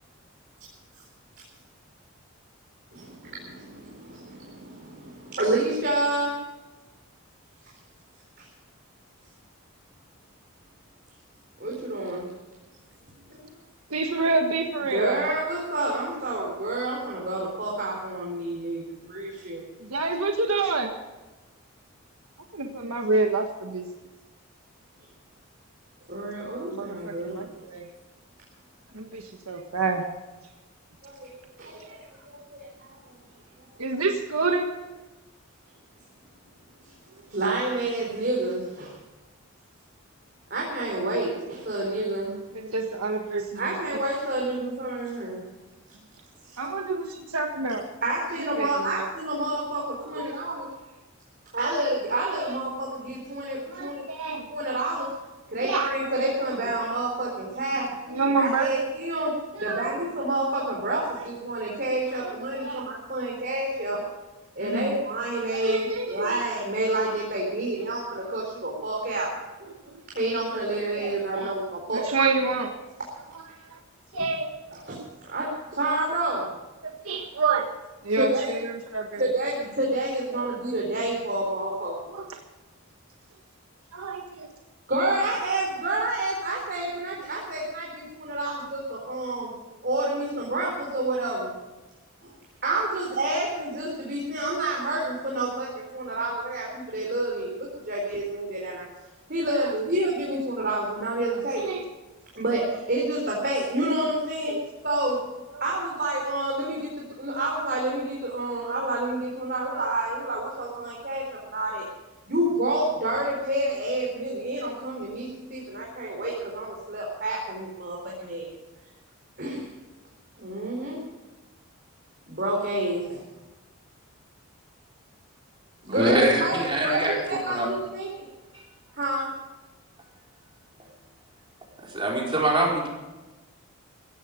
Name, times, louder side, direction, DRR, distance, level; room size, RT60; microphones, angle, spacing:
voice 1, 2.9-6.4 11.6-12.3 13.3-13.4 14.8-19.6 26.1-27.5 29.8-29.9 31.0-31.3 31.6-33.2 37.3-39.0 40.5-42.4 43.5-45.4 48.0-50.7 51.5-54.0 54.5-55.2 55.5-57.9 58.2-64.0 64.6-69.3 69.6-69.7 70.1-72.7 73.0-73.1 74.1-74.2 74.7-76.6 78.1-78.6 79.2-82.0 84.9-89.5 89.8-91.6 92.2-92.4 92.6-98.8 99.3-101.6 102.3-104.6 104.8-105.3 105.6-111.8 112.3-118.6 119.4-119.7 120.4-121.0 122.3-123.2 125.8-128.3 128.9-129.3, right 2 dB, 45° right, -3 dB, 4.1 m, -29 dB
voice 2, 13.9-15.2 19.8-20.9 22.5-23.9 26.6-27.9 28.9-30.1 31.7-32.0 33.8-34.7 42.5-43.8 46.6-47.8 48.5-49.1 50.1-50.3 53.7-54.4 55.6-55.9 56.6-56.7 58.1-58.8 59.5-60.0 61.2-61.3 62.1-62.9 64.6-65.0 65.5-66.4 69.8-70.0 70.9-71.5 71.9-72.7 73.3-73.8 74.1-74.5 74.9-75.0 76.8-77.7 78.0-79.0 80.3-80.5 82.1-82.4 83.9-84.5 88.5-88.6 99.6-99.7 101.6-101.8 104.5-104.6 105.5-105.6, right 3 dB, 85° right, 3 dB, 1.6 m, -28 dB
voice 3, 125.9-127.2 127.5-127.7 131.8-132.9, right 1 dB, 25° right, -1 dB, 4.5 m, -23 dB
16.5 x 15.0 x 5.2 m, 1.1 s
head